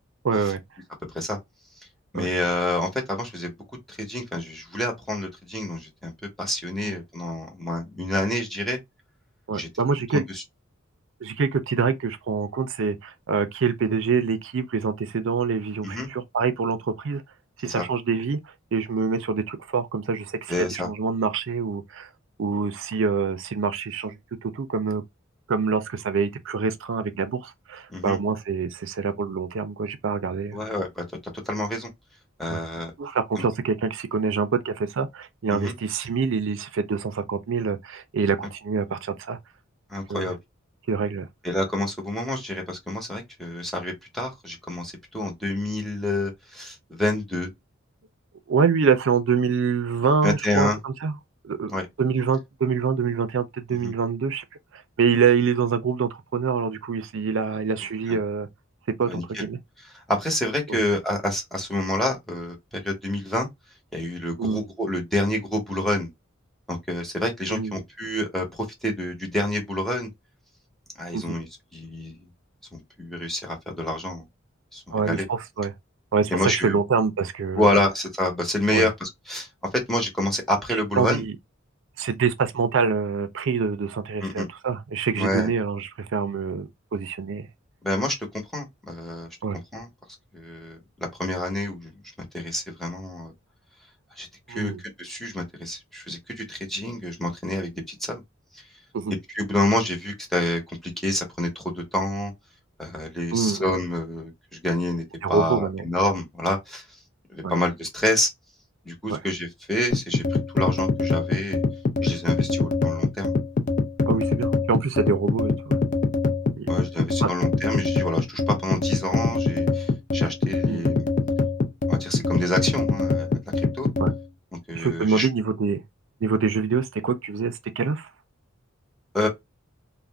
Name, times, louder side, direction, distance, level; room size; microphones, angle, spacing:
voice 1, 0.2-0.6 2.1-2.3 6.8-7.0 9.5-10.2 11.2-17.2 17.6-18.4 18.7-22.1 22.4-24.2 24.4-25.0 25.5-30.6 32.5-32.6 33.0-39.4 40.1-40.3 40.9-41.3 48.5-51.2 51.4-51.7 52.0-54.4 55.0-58.5 59.0-59.6 60.7-60.8 64.4-64.7 67.5-67.7 71.1-71.4 74.9-75.7 76.1-77.7 78.7-78.9 80.7-81.3 82.0-87.5 89.4-89.6 94.5-94.8 98.9-99.1 103.3-103.6 105.2-105.8 107.4-107.5 109.1-109.2 114.1-115.8 116.6-116.7 117.2-117.3 120.7-120.9 124.0-124.1 124.7-125.8 126.2-128.1, right 5 dB, 65° right, 0.4 m, -25 dB
voice 2, 2.1-3.5 3.9-6.1 6.4-8.8 9.5-9.7 10.1-10.2 15.8-16.1 17.6-17.9 20.5-20.9 27.9-28.2 30.5-31.0 31.5-31.9 32.4-32.9 33.4-33.5 35.5-35.7 39.9-40.4 41.4-47.5 50.2-50.8 51.7-51.9 53.8-53.9 58.1-58.2 59.0-59.5 60.1-63.5 63.9-66.1 66.7-70.1 71.0-72.2 72.7-74.2 74.7-75.3 76.3-76.8 77.5-79.5 79.9-81.2 84.2-84.5 85.2-85.5 87.8-88.2 88.5-89.3 89.7-89.9 90.3-90.8 91.2-91.9 92.3-93.3 94.2-94.7 95.0-98.2 98.5-98.6 99.3-102.3 102.8-106.8 107.3-108.3 108.8-111.6 112.0-113.3 116.7-121.1 121.9-123.9 124.7-125.3 129.1-129.3, left 1 dB, ahead, 0.8 m, -28 dB
sound 1, 109.9-124.2, left 3 dB, 40° left, 0.4 m, -24 dB
2.5 x 2.1 x 3.3 m
head